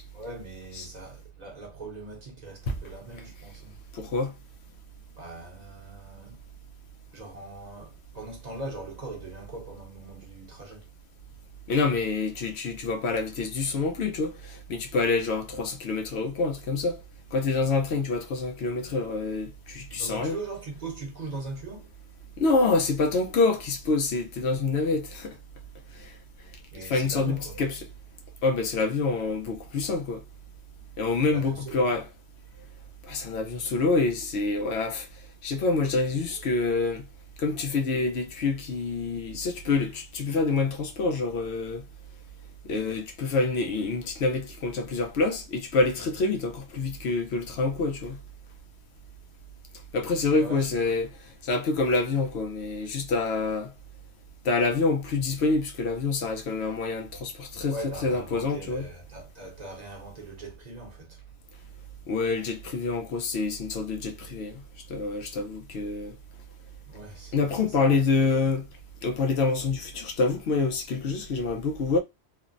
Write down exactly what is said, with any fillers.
Ouais, mais ça, la, la problématique reste un peu la même, je pense. Pourquoi? Bah, genre, en, pendant ce temps-là, genre le corps il devient quoi pendant le moment du trajet? Mais non, mais tu, tu, tu vas pas à la vitesse du son non plus, tu vois. Mais tu peux aller genre trois cents kilomètres heure ou quoi, un truc comme ça. Quand t'es dans un train, tu vas à trois cents kilomètres heure, euh, tu, tu sens rien. Genre, tu te poses, tu te couches dans un tuyau? Non, c'est pas ton corps qui se pose, c'est t'es dans une navette. Enfin, une sorte de petite quoi. Capsule. Ouais, bah c'est l'avion beaucoup plus simple, quoi. Et en même beaucoup plus rapide. Bah, c'est un avion solo et c'est. Ouais, je sais pas, moi je dirais juste que. Comme tu fais des, des tuyaux qui. Ça, tu peux, tu, tu peux faire des moyens de transport, genre. Euh, euh, tu peux faire une, une petite navette qui contient plusieurs places et tu peux aller très très vite, encore plus vite que, que le train ou quoi, tu vois. Après, c'est vrai, ouais, quoi, c'est, c'est un peu comme l'avion, quoi, mais juste à. T'as l'avion plus disponible, puisque l'avion ça reste quand même un moyen de transport très ouais, très très imposant, tu vois. T'as, t'as, t'as réinventé le jet privé en fait. Ouais, le jet privé en gros c'est, c'est une sorte de jet privé. Je t'avoue, je t'avoue que. Ouais, et après on parlait de. On parlait d'invention du futur, je t'avoue que moi il y a aussi quelque chose que j'aimerais beaucoup voir.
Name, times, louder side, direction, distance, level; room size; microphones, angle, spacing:
voice 1, 0.1-3.8 5.2-6.4 7.1-10.9 19.9-21.9 26.7-27.5 31.3-31.9 50.3-51.0 57.7-61.2 66.8-67.9, right 2 dB, 40° right, 0.8 m, -41 dB
voice 2, 3.9-4.3 11.7-17.0 17.3-20.4 22.4-25.4 26.0-26.1 26.8-27.8 28.4-30.2 31.0-32.0 33.1-35.1 35.4-37.0 37.4-41.8 42.7-48.2 49.9-51.1 51.4-53.7 54.4-57.8 58.0-58.9 62.1-64.6 64.9-66.1 67.3-68.7 69.0-72.0, left 3 dB, 75° left, 0.9 m, -27 dB
3.1 x 2.0 x 2.5 m
omnidirectional pair, 1.2 m